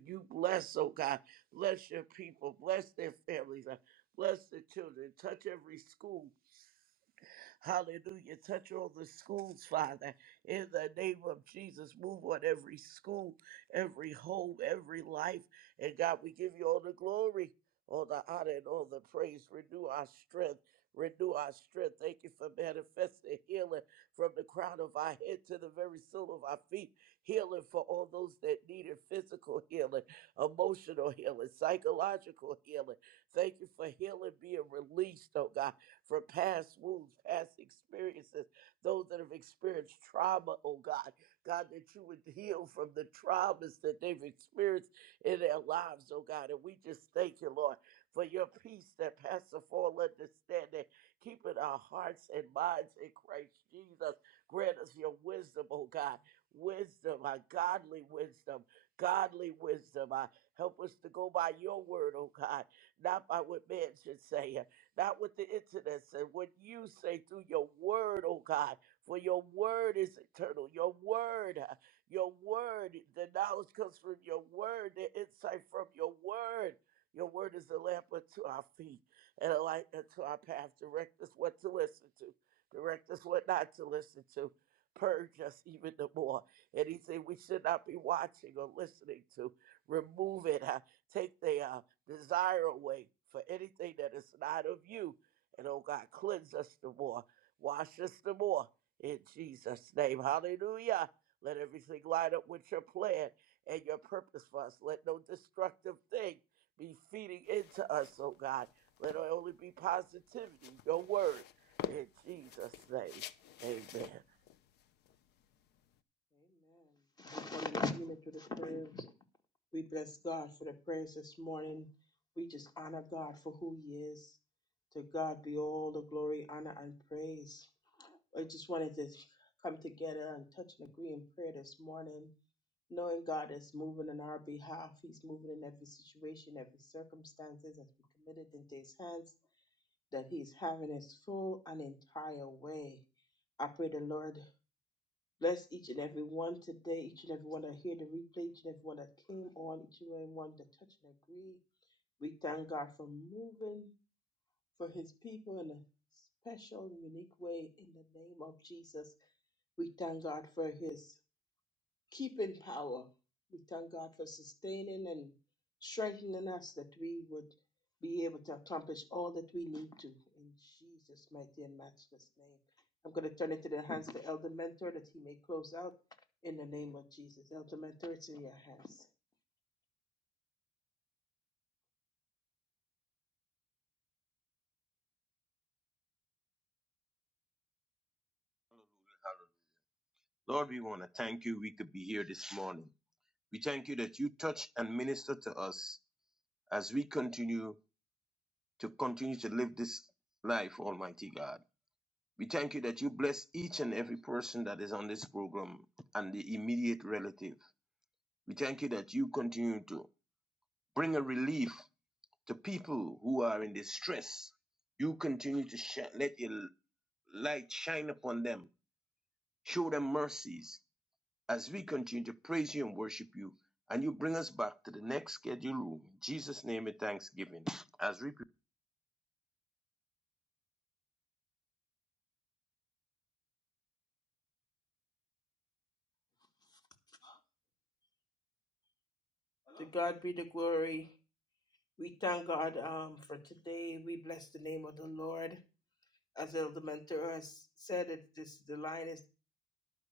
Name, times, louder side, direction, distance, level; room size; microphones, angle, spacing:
voice 1, 0.0-3.8 4.2-6.3 6.5-6.6 7.2-17.5 17.9-20.6 20.9-22.1 22.4-26.9 27.3-41.1 41.5-53.5 53.7-54.1 54.5-56.2 56.5-58.6 59.0-60.3 60.6-64.6 65.0-68.8 69.1-71.8 72.1-76.7 77.1-81.9 82.2-82.3 82.7-84.1 84.4-84.5 85.0-86.4 86.7-90.8 91.1-91.8 92.1-93.1 93.3-95.1 95.6-97.2 97.6-98.7 99.0-101.1 101.4-103.3 103.7-106.4 106.8-108.7 109.0-111.4 111.9-113.2 113.6-114.2, right 14 dB, 60° right, 0.5 m, -38 dB
sound 1, 107.5-116.0, left 10 dB, 75° left, 0.9 m, -50 dB
voice 2, 116.4-116.9 117.2-119.1 119.7-121.9 122.4-124.4 124.9-127.7 128.0-132.3 132.9-137.9 138.2-139.3 140.1-143.0 143.6-144.5 145.4-150.7 151.0-151.6 152.2-153.9 154.8-155.8 156.4-159.1 159.8-161.2 162.1-163.1 163.5-165.3 165.8-167.5 168.0-172.6 173.0-175.9 176.4-179.1 237.2-237.4 239.7-241.2 242.0-245.6 246.4-249.3, left 1 dB, 25° left, 2.5 m, -42 dB
voice 3, 188.7-189.5 190.5-192.9 193.5-196.0 196.7-197.8 198.8-200.1 200.4-201.6 202.4-205.9 206.1-207.7 208.5-210.1 211.0-211.9 212.5-214.5 215.0-216.7 217.3-218.7 219.6-220.8 221.5-223.5 223.9-228.4, right 1 dB, 5° right, 0.5 m, -38 dB
12.0 x 5.9 x 8.1 m
cardioid pair, 110°, 17 cm